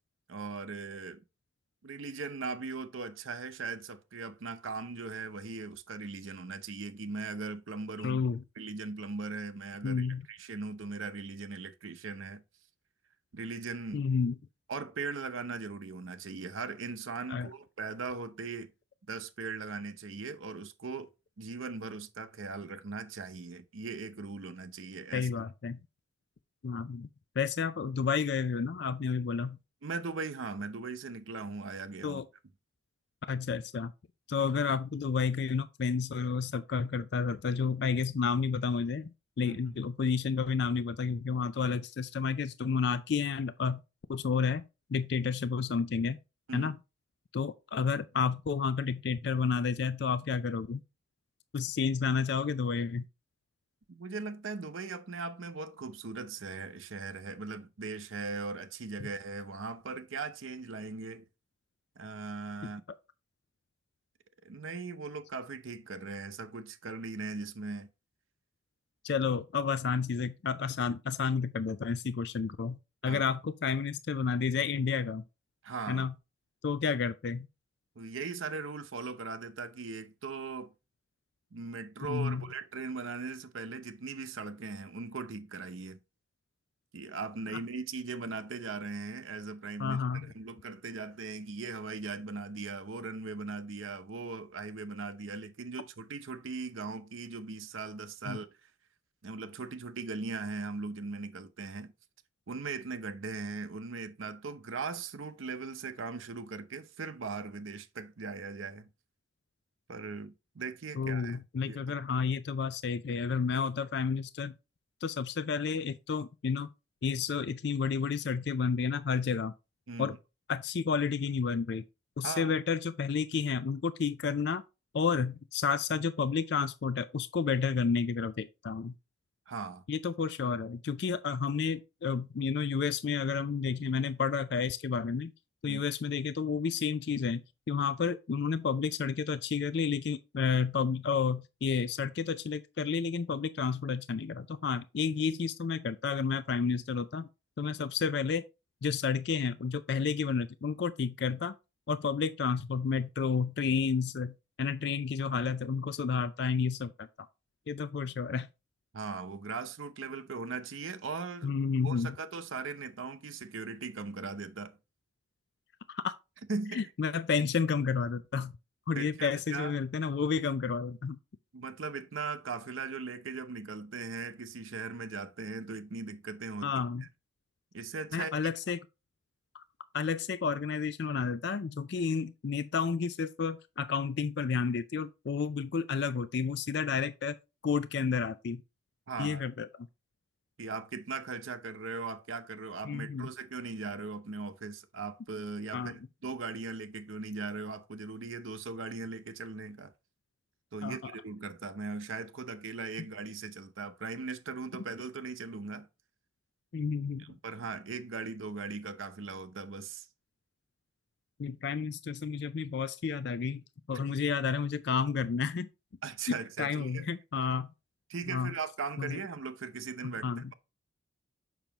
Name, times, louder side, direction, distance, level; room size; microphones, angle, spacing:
voice 1, 0.3-1.2 1.8-8.2 8.6-12.4 13.3-14.0 14.7-18.7 19.1-21.1 21.4-25.3 29.8-32.2 39.4-39.8 46.5-46.7 53.9-61.2 62.0-62.8 64.4-67.9 73.1-73.2 75.6-76.1 78.0-80.7 81.5-86.0 86.9-98.5 99.2-101.9 102.5-108.9 109.9-111.4 111.7-111.9 119.9-120.2 122.2-122.5 129.5-129.8 135.7-135.8 158.9-161.5 161.8-164.8 166.5-166.9 168.9-169.7 171.5-176.7 177.7-178.4 189.1-189.4 190.6-199.9 200.7-205.9 207.2-210.1 214.1-214.2 216.0-217.1 218.1-220.5, right 4 dB, 90° right, 0.7 m, -39 dB
voice 2, 8.0-8.4 9.8-10.2 13.9-14.4 17.3-17.5 25.1-25.8 26.6-27.1 27.4-29.6 32.0-32.3 33.3-33.9 34.3-43.8 44.1-44.6 44.9-46.2 46.5-46.8 47.3-50.8 51.5-53.1 69.0-75.2 75.9-76.1 76.6-77.5 82.1-82.5 89.8-90.3 98.2-98.4 111.0-114.5 115.0-116.7 117.0-119.5 120.0-120.1 120.5-121.8 122.2-124.6 124.9-128.9 129.9-135.3 135.6-147.3 147.6-148.4 148.8-151.5 151.9-157.1 157.7-158.5 161.4-162.2 165.9-166.1 166.7-168.5 168.9-171.2 176.6-177.0 178.1-178.8 179.5-179.6 179.9-187.4 187.6-188.6 189.2-189.7 192.9-193.3 195.7-196.0 200.8-201.1 206.7-207.3 211.4-215.7 216.3-217.7 218.3-218.5 219.0-219.2 220.2-220.5, left 6 dB, 60° left, 0.4 m, -31 dB
7.0 x 5.8 x 2.9 m
head